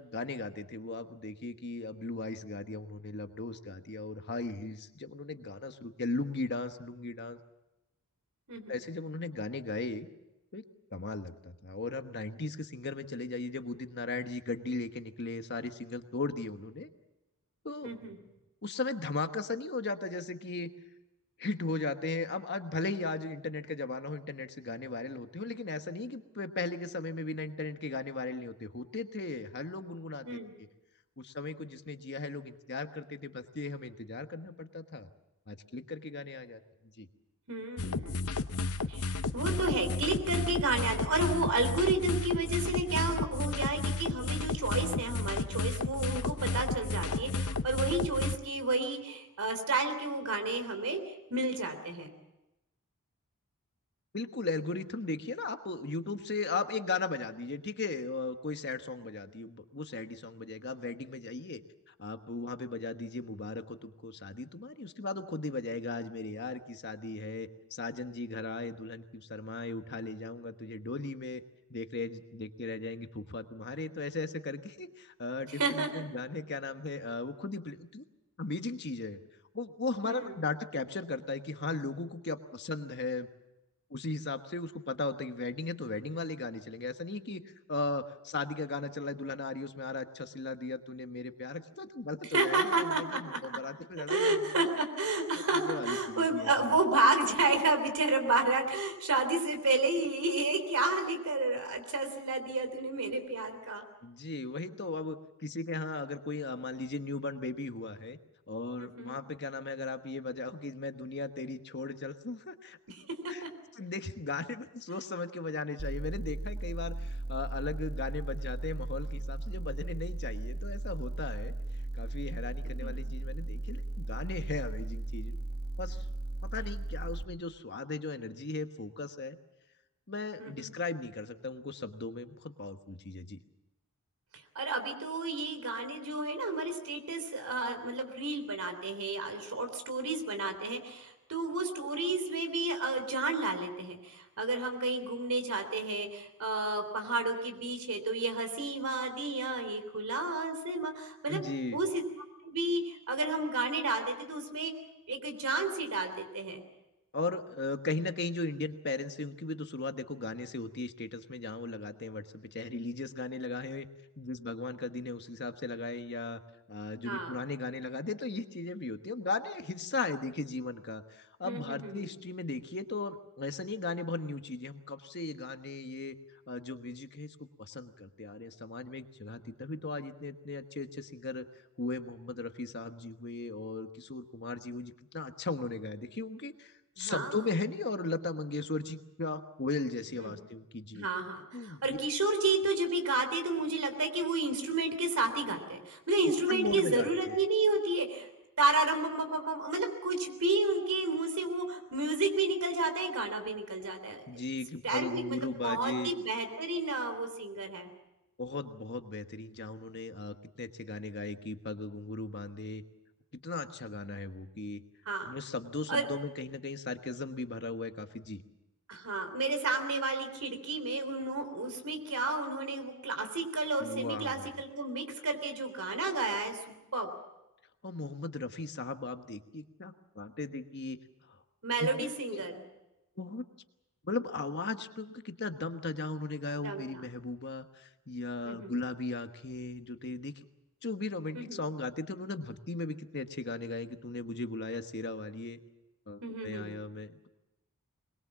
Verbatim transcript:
गाने गाते थे वो आप देखिए कि अ, ब्लू आइज़ गा दिया उन्होंने, लवडोज़ गा दिया और हाई हील्स जब उन्होंने गाना शुरू किया, लुंगी डांस, लुंगी डांस, हुँ, हुँ। ऐसे जब उन्होंने गाने गाए, तो एक कमाल लगता था और अब नाइंटीज़ के सिंगर में चले जाइए, जब उदित नारायण जी गड्डी लेके निकले, सारे सिग्नल तोड़ दिए उन्होंने, तो हुँ, हुँ। उस समय धमाका-सा नहीं हो जाता जैसे कि हिट हो जाते हैं। अब आज भले ही आज इंटरनेट का ज़माना हो, इंटरनेट से गाने वायरल होते हों, लेकिन ऐसा नहीं है कि प पहले के समय में बिना इंटरनेट के गाने वायरल नहीं होते, होते थे, हर लोग गुनगुनाते हुँ। थे। उस समय को जिसने जिया है लोग इंतज़ार करते थे, बस ये हमें इंतज़ार करना पड़ता था। आज क्लिक करके गाने आ जाते हैं। जी। हुँ। वो तो है, क्लिक करके गाने आते हैं और वो एल्गोरिदम की वजह से ना क्या हो हो गया है, क्योंकि हमें जो चॉइस है, हमारी चॉइस वो उनको पता चल जाती है और वही चॉइस की वही अ, स्टाइल के वो गाने हमें मिल जाते हैं। बिल्कुल, एल्गोरिथम देखिए ना आप यूट्यूब से आप एक गाना बजा दीजिए, ठीक है? अ, कोई सैड सॉन्ग बजा दिए, ब वो सैड ही सॉन्ग बजाएगा। आप वेडिंग में जाइए, आप वहाँ पे बजा दीजिए मुबारक हो तुमको शादी तुम्हारी, उसके बाद वो खुद ही बजाएगा आज मेरे यार की शादी है, साजन जी घर आए, दुल्हन क्यों शर्माए, उठा ले जाऊँगा तुझे डोली में, देख रहे देखते रह जाएँगे फूफा तुम्हारे। तो ऐसे-ऐसे करके अ, डिफरेंट डिफरेंट गाने क्या नाम है अ, वो खुद ही प्ले तो अमेजिंग चीज़ है। वो वो हमारा ना हुँ, डाटा कैप्चर करता है कि हाँ, लोगों को क्या पसंद है। उसी हिसाब से उसको पता होता है कि वेडिंग है तो वेडिंग वाले गाने चलेंगे। ऐसा नहीं है कि अ, शादी का गाना चल रहा है, दुल्हन आ रही है उसमें आ रहा है अच्छा सिला दिया तूने मेरे प्यार का तो गलत हो जाएगा ना, उनको तो ब बाराती में लड़ाई हो जाएगी। तो ये वाली चीज़ वो भी है। अ, जी। वो भाग जाएगा बेचारा बारात, शादी से पहले ही ये ये क्या लेकर अच्छा सिला दिया तूने मेरे प्यार का। जी, वही तो अब किसी के यहाँ अगर कोई अ, मान लीजिए न्यूबॉर्न बेबी हुआ है और हुँ, हुँ। वहाँ पे क्या नाम है अगर आप ये बजाओ कि मैं दुनिया तेरी छोड़ चल देखिए गाने में सोच समझ के बजाने चाहिए। मैंने देखा है कई बार अ, अलग गाने बज जाते हैं माहौल के हिसाब से जो बजने नहीं चाहिए, तो ऐसा होता है। काफ़ी हैरानी करने वाली चीज़ मैंने देखी है, लेकिन गाने हैं अमेजिंग चीज़। बस पता नहीं क्या उसमें जो स्वाद है, जो एनर्जी है, फ़ोकस है, हुँ, मैं हुँ। डिस्क्राइब नहीं कर सकता उनको शब्दों में, बहुत पावरफुल चीज़ है। जी। और अभी तो ये गाने जो है ना हमारे स्टेटस अ, मतलब रील बनाते हैं या शॉर्ट स्टोरीज बनाते हैं, तो वो स्टोरीज में भी अ, जान ला लेते हैं। अगर हम कहीं घूमने जाते हैं, अ, पहाड़ों के बीच है, तो ये हंसी वादियाँ ये खुला आसमां, मतलब जी। उस हिसाब से भी अगर हम गाने डाल देते तो उसमें एक जान सी डाल देते हैं। और अ, कहीं न कहीं जो इंडियन पेरेंट्स हैं, उनकी भी तो शुरुआत देखो गाने से होती है स्टेटस में जहाँ वो लगाते हैं व्हाट्सएप पे, चाहे रिलीजियस गाने लगाएँ, जिस भगवान का दिन है उस हिसाब से लगाएँ या अ, जो भी हाँ। पुराने गाने लगाते हैं, तो ये चीज़ें भी होती हैं। और गाने हिस्सा है देखिए जीवन का। अब हम्म, हम्म, भारतीय हम्म, हिस्ट्री में देखिए तो ऐसा नहीं है गाने बहुत न्यू चीज़ है, हम कब से ये गाने ये अ, जो म्यूज़िक है इसको पसंद करते आ रहे हैं, समाज में एक जगह थी, तभी तो आज इतने-इतने अच्छे-अच्छे सिंगर हुए, मोहम्मद रफ़ी साहब जी हुए और किशोर कुमार जी हुए, जी कितना अच्छा उन्होंने गाया। देखिए उनकी शब्दों में हाँ। है नहीं और लता मंगेशकर जी क्या कोयल जैसी आवाज़ हुँ। थी उनकी जी। हाँ, हाँ। तो और ये किशोर जी तो जब भी गाते हैं तो मुझे लगता है कि वो इंस्ट्रूमेंट के साथ ही गाते हैं। मतलब ओपन इंस्ट्रूमेंट की मोड में गाते ज़रूरत हैं। ही नहीं होती है। तारारम बम बम बम बम, मतलब कुछ भी उनके मुँह से वो म्यूज़िक भी निकल जाता है, गाना भी निकल जाता है। जी, कि पर स्टाइल भी घुंघरू मतलब बहुत बाजे ही बेहतरीन अ, वो सिंगर है। बहुत, बहुत बेहतरीन जहाँ उन्होंने अ, कितने अच्छे गाने गाए कि पग घुंघरू बाँधे, कितना अच्छा गाना है वो कि हाँ। उसमें और शब्दों-शब्दों में कहीं न कहीं सार्केज़्म भी भरा हुआ है काफ़ी। जी। हाँ, मेरे सामने वाली खिड़की में उन्हों उसमें क्या उन्होंने वो क्लासिकल और सेमी वाह! क्लासिकल को मिक्स करके जो गाना गाया है, सुपर्ब! और मोहम्मद रफ़ी साहब आप देखिए क्या गाते थे कि मेलोडी बहुत सिंगर, बहुत मतलब आवाज़ में उनका कितना दम था जहाँ उन्होंने गाया वो दम मेरी था। महबूबा या हुँ, हुँ, हुँ। गुलाबी आँखें जो तेरी देखिए जो भी हुँ, रोमांटिक हुँ। सॉन्ग गाते थे उन्होंने भक्ति में भी कितने अच्छे गाने गाए कि तूने मुझे बुलाया शेरा वालिए अ, हुँ, हुँ, मैं हुँ, हुँ। आया मैं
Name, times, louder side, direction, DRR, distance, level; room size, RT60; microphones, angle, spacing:
voice 1, 0.0-7.4 8.7-10.1 10.5-10.6 10.9-16.9 17.6-17.9 18.6-20.7 21.4-30.7 31.2-35.1 35.5-36.6 37.0-37.1 54.1-61.6 61.9-71.4 71.7-78.0 78.4-79.2 79.5-83.3 83.9-87.4 87.7-94.5 95.6-96.7 104.0-108.2 108.5-112.8 113.3-113.4 113.8-121.5 121.9-125.4 125.8-126.1 126.5-129.4 130.1-133.4 151.3-151.8 157.1-163.9 164.2-166.4 166.7-176.2 176.5-181.5 181.8-191.1 191.5-192.0 196.5-197.4 204.3-206.1 208.4-212.8 213.4-214.8 215.2-218.4 223.8-224.5 227.8-231.0 231.3-231.4 231.8-232.1 232.3-232.5 233.2-233.4 234.0-240.3 240.8-245.6 246.1-247.3, left 3 dB, 50° left, 8 dB, 1.3 m, -37 dB
voice 2, 17.8-18.2 30.3-30.5 37.5-38.4 38.9-52.1 75.6-76.0 80.0-80.3 92.3-93.6 94.1-103.8 108.8-109.2 113.1-113.5 122.8-122.9 130.4-130.7 134.6-151.4 151.7-152.0 152.4-154.7 155.1-156.6 167.0-167.4 171.4-172.1 187.0-187.4 190.2-190.3 190.9-198.3 198.6-204.4 204.8-207.9 215.1-215.3 215.9-216.1 218.9-226.6 226.9-227.1 231.6-232.5 236.6-237.1 238.4-238.7 241.3-241.6 246.2-246.7, right 2 dB, 85° right, 9 dB, 3.5 m, -31 dB
sound 1, 37.8-48.4, left 3 dB, 90° left, 0.8 m, -33 dB
sound 2, 115.8-127.2, right 2 dB, 45° right, 1.3 m, -36 dB
22.5 x 21.0 x 7.3 m, 0.95 s
head